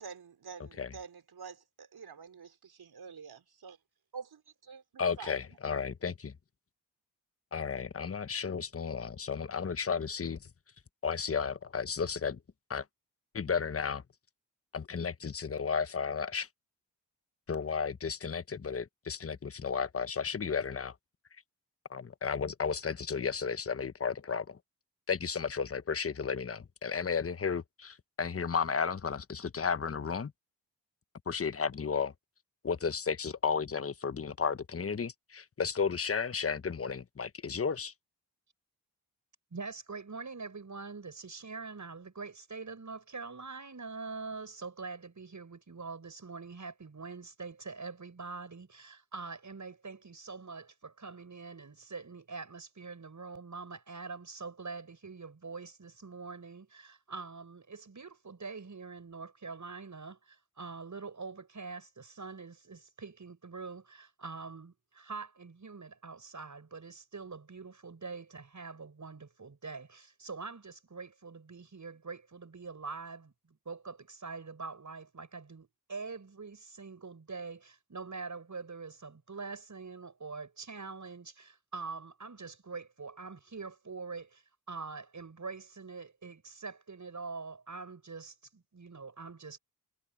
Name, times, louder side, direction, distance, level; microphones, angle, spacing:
voice 1, 0.0-3.8 4.1-5.6, right 6 dB, 65° right, 5.3 m, -48 dB
voice 2, 5.0-6.3 7.5-10.4 11.0-12.4 12.7-12.8 13.3-14.0 14.7-16.5 17.5-20.9 21.9-24.6 25.1-30.3 31.3-32.1 32.6-37.9, left 6 dB, 35° left, 1.1 m, -33 dB
voice 3, 39.5-73.3 73.7-89.6, right 4 dB, 45° right, 7.4 m, -44 dB
supercardioid pair, 45°, 40 cm